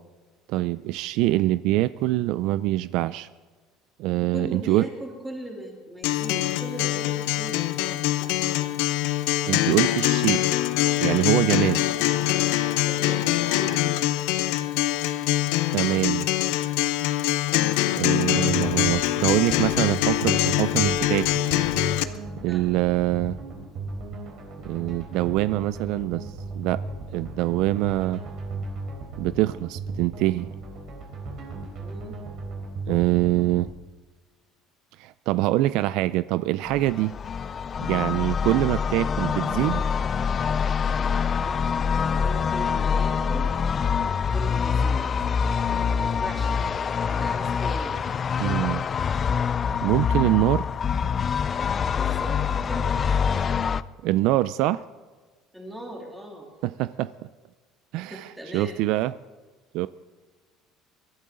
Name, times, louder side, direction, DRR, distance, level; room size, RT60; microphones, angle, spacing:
voice 1, 0.5-3.3 4.0-4.8 9.5-10.4 11.0-11.9 15.7-16.3 18.0-21.4 22.4-23.4 24.7-26.3 26.6-26.8 27.1-28.2 29.2-30.5 32.9-33.7 35.0-37.2 37.8-39.8 48.4-48.8 49.8-50.7 54.0-54.8 56.6-57.1 57.9-58.3 58.5-59.1 59.7-59.9, right 16 dB, 65° right, 16 dB, 0.3 m, -24 dB
voice 2, 4.3-8.0 11.8-12.1 12.8-14.0 22.4-22.6 31.8-32.2 38.4-38.6 41.3-43.5 44.3-45.1 45.9-48.0 51.9-53.6 55.5-56.5 58.1-58.9, right 1 dB, 5° right, -1 dB, 3.0 m, -39 dB
Acoustic guitar, 6.0-22.0, left 15 dB, 80° left, 0.6 m, -24 dB
sound 1, 18.2-33.6, right 3 dB, 45° right, 3.8 m, -36 dB
sound 2, 36.6-53.8, left 6 dB, 25° left, 0.3 m, -25 dB
23.0 x 12.0 x 3.8 m, 1.4 s
cardioid pair, 150°, 0 cm